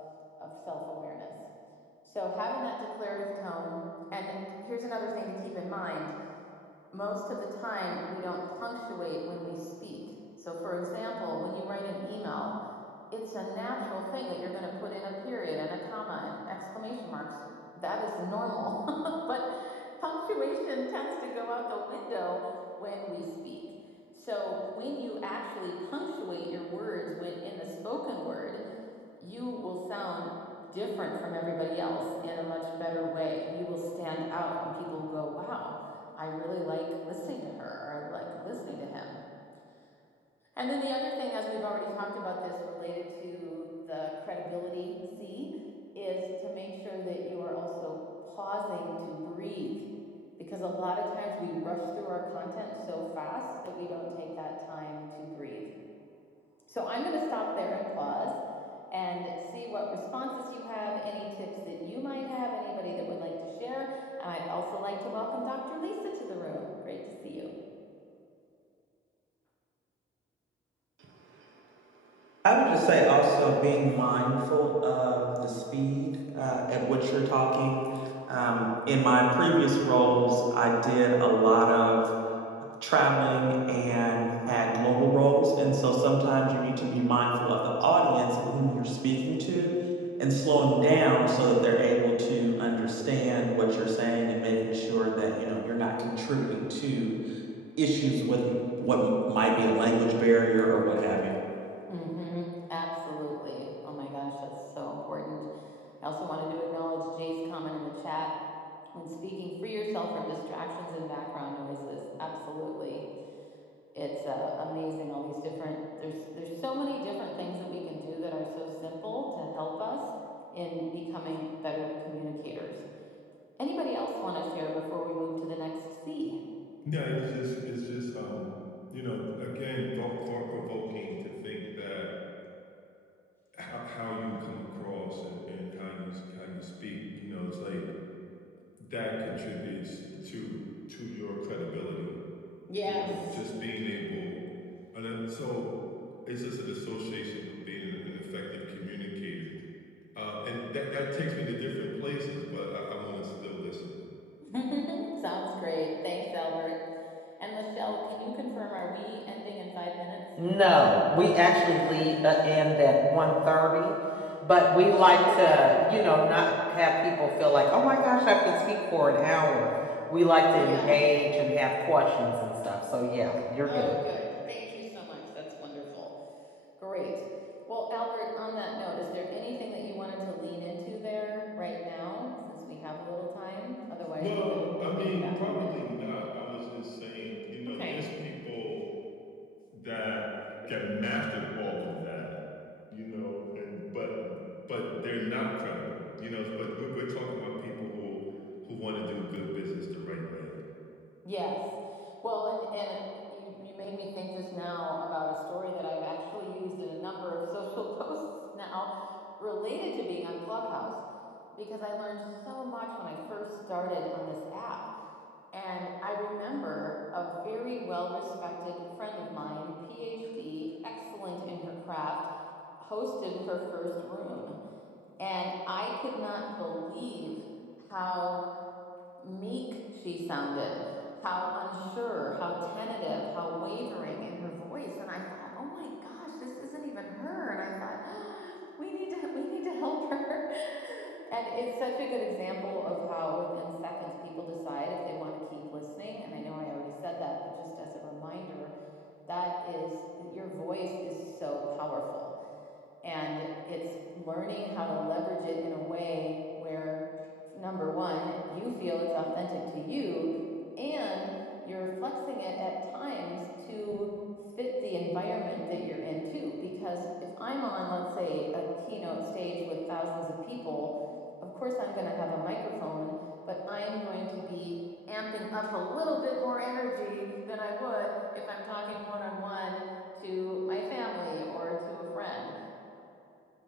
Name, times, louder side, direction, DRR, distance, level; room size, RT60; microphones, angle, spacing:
voice 1, 0.4-1.3 2.0-3.8 4.1-4.4 4.6-6.3 6.9-10.0 10.4-12.6 13.1-17.4 17.7-23.6 24.1-28.7 29.2-30.3 30.7-35.7 36.1-39.2 40.5-45.6 46.0-48.0 48.2-49.8 50.4-55.6 56.7-58.3 58.9-67.5 86.4-87.0 101.9-108.3 108.9-113.0 113.9-120.0 120.5-122.8 123.6-125.7 126.1-126.4 142.7-143.1 154.4-156.8 157.4-160.2 162.5-162.6 164.9-165.4 170.5-170.9 173.7-176.1 176.8-177.2 177.7-184.2 184.5-184.7 185.0-185.7 187.7-188.0 201.2-201.6 201.9-203.0 203.3-208.2 208.5-211.0 211.6-214.8 215.5-222.2 222.8-224.6 225.2-227.4 227.9-228.5 229.2-248.7 249.3-252.3 253.0-257.1 257.5-260.3 260.8-261.4 261.6-264.2 264.6-270.9 271.4-273.2 273.5-274.8 275.1-279.8 280.1-282.7, left 1 dB, 10° left, -3 dB, 1.0 m, -36 dB
voice 2, 72.4-82.1 82.8-89.8 90.2-97.4 97.8-101.4, right 3 dB, 85° right, 1 dB, 0.8 m, -25 dB
voice 3, 126.8-128.6 128.9-132.1 133.5-137.9 138.8-142.2 142.9-144.4 144.9-145.8 146.3-149.5 150.1-154.0 184.2-188.9 189.7-190.3 190.7-192.4 192.9-194.4 194.7-198.2 198.6-200.6, left 1 dB, 45° left, -1 dB, 1.0 m, -36 dB
voice 4, 160.4-163.9 164.4-169.7 170.1-173.9, left 1 dB, 5° right, -2 dB, 0.6 m, -24 dB
5.4 x 3.5 x 5.7 m, 2.7 s
cardioid pair, 110°, 20 cm